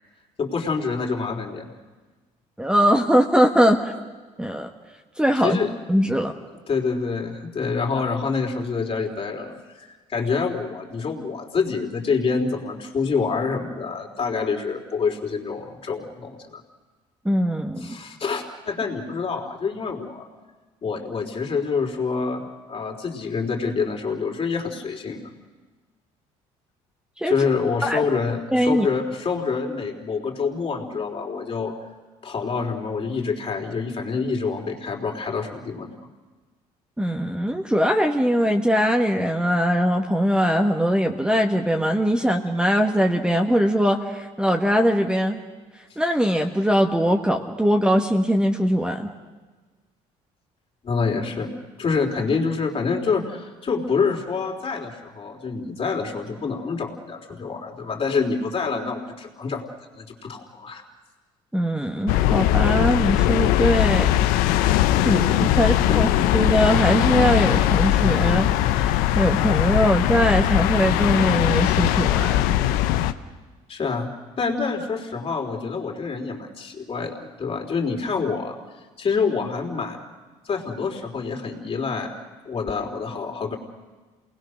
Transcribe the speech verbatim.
就不升职那就麻烦点。嗯，嗯，最好是其实，升职了。对对对对，然后然后那个时候就在家里待着了，感觉我你说我自己在这边怎么出去玩什么的，大概率是不会出现这种这种东西的。嗯但但你不知道啊，就是因为我我我其实就是说啊、呃自己一个人在这边的时候，有时候也很随性的。其实就是我说不准，说不准，说不准哪某个周末，你知道吧？我就跑到什么，我就一直开，就一反正就一直往北开，不知道开到什么地方去了。嗯，主要还是因为家里人啊，然后朋友啊，很多的也不在这边嘛。你想，你妈要是在这边，或者说老家在这边，那你也不知道多高多高兴，天天出去玩。那倒也是，就是肯定就是反正就是就不是说在的时候，就你在的时候就不能整人家出去玩，对吧？但是你不在了，那我就只能整人家，那就不同了。嗯，好吧，你说的对。嗯，还是我觉得还是要有同学、有朋友在，才会更愿意出去玩。是啊，但但说实话，我觉得我这个人也蛮奇怪的，对吧？就是你看我，其实我还蛮在很多时候也很依赖我的我的好好哥们儿。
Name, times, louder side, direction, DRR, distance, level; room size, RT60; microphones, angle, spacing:
voice 1, 0.4-1.7 5.4-5.7 6.7-16.6 17.8-20.3 20.8-25.3 27.3-31.7 32.2-35.9 50.8-51.5 51.8-59.6 60.0-60.8 65.5-66.0 73.7-74.1 74.4-78.6 79.0-80.0 80.5-82.2 82.4-83.6, left 5 dB, 40° left, 2 dB, 3.8 m, -27 dB
voice 2, 2.6-3.9 4.4-4.7 5.2-5.6 5.9-6.3 17.2-17.9 27.2-27.3 27.8-28.0 28.5-28.9 37.0-45.4 46.0-49.1 61.5-64.1 65.0-66.1 66.3-68.5 68.7-72.4, equal, 5° right, 3 dB, 1.5 m, -21 dB
sound 1, 62.1-73.1, left 13 dB, 85° left, 0.9 m, -20 dB
28.0 x 20.0 x 6.5 m, 1.3 s
supercardioid pair, 85°, 14 cm